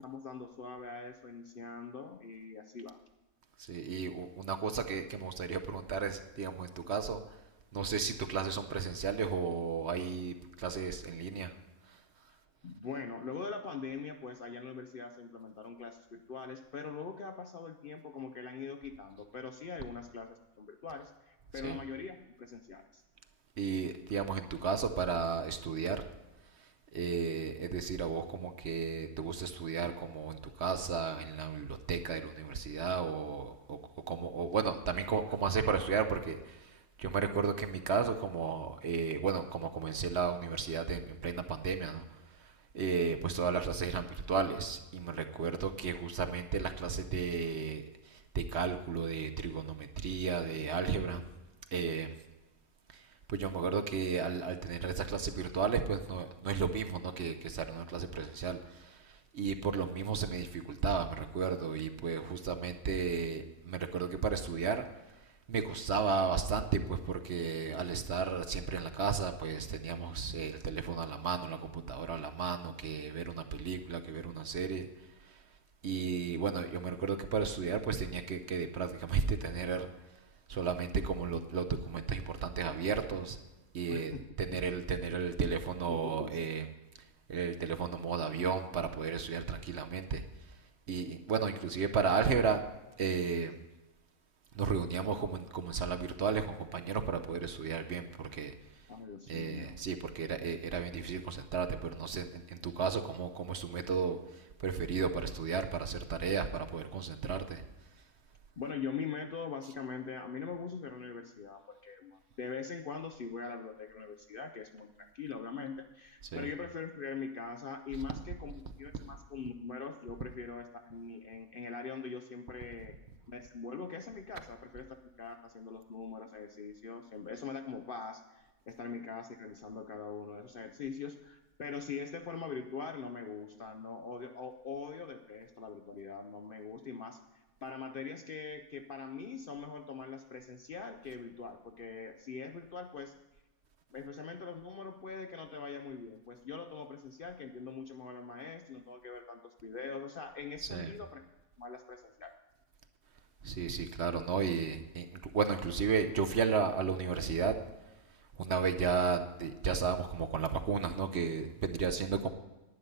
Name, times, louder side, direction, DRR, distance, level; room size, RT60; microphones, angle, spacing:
voice 1, 0.0-3.0 12.6-23.0 83.9-84.2 85.9-86.5 98.9-99.8 108.6-123.0 123.3-143.1 143.9-151.2 151.6-152.3, left 5 dB, 55° left, 6 dB, 0.6 m, -43 dB
voice 2, 3.6-7.2 7.7-11.5 11.9-12.0 21.5-21.8 23.6-26.1 26.6-33.8 34.1-42.0 42.4-51.2 51.7-52.1 52.9-64.8 65.5-74.9 75.2-75.4 75.8-79.9 80.5-83.4 83.7-86.7 87.3-90.2 90.9-92.6 93.0-93.5 94.5-98.5 99.3-107.6 116.3-116.5 117.9-118.2 118.9-119.1 150.6-150.9 153.4-155.1 155.3-157.6 158.4-162.3, right 6 dB, 60° right, 8 dB, 0.9 m, -34 dB
11.0 x 9.6 x 5.4 m, 1.1 s
omnidirectional pair, 1.5 m